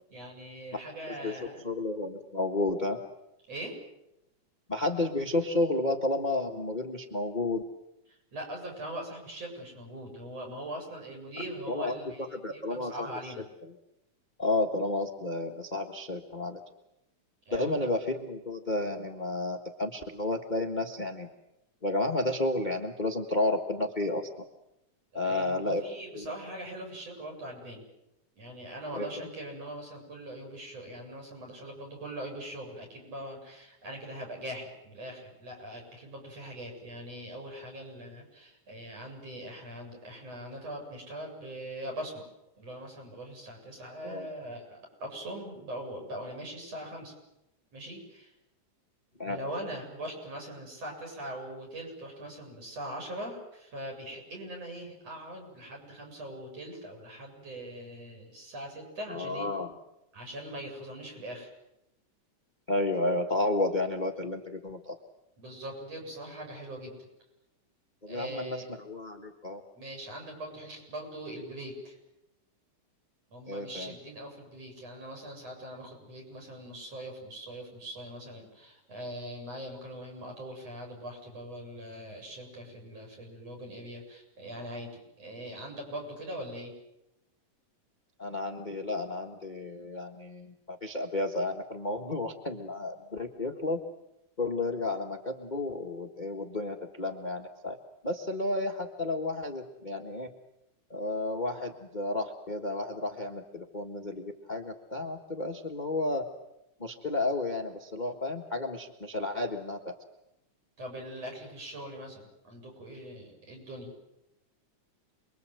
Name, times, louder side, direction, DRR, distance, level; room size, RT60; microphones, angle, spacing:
voice 1, 0.1-1.6 3.5-3.8 8.1-13.5 17.5-17.8 25.1-27.8 28.4-42.3 42.6-47.1 47.7-48.3 49.3-59.5 60.1-61.5 65.4-67.1 68.1-68.7 69.8-72.0 73.3-86.7 110.8-113.9, right 1 dB, 50° right, 0 dB, 8.5 m, -41 dB
voice 2, 1.6-3.0 4.7-7.6 11.7-12.0 12.3-13.1 14.4-16.6 17.5-21.3 21.8-24.3 25.1-25.8 26.1-26.3 28.9-29.3 44.0-44.3 49.2-49.4 59.1-59.7 62.7-64.9 68.0-69.6 73.5-74.0 88.2-93.8 94.4-97.8 98.0-100.3 100.9-106.2 106.8-109.9, left 2 dB, 25° left, 4 dB, 0.9 m, -31 dB
28.5 x 22.5 x 7.9 m, 0.88 s
omnidirectional pair, 3.6 m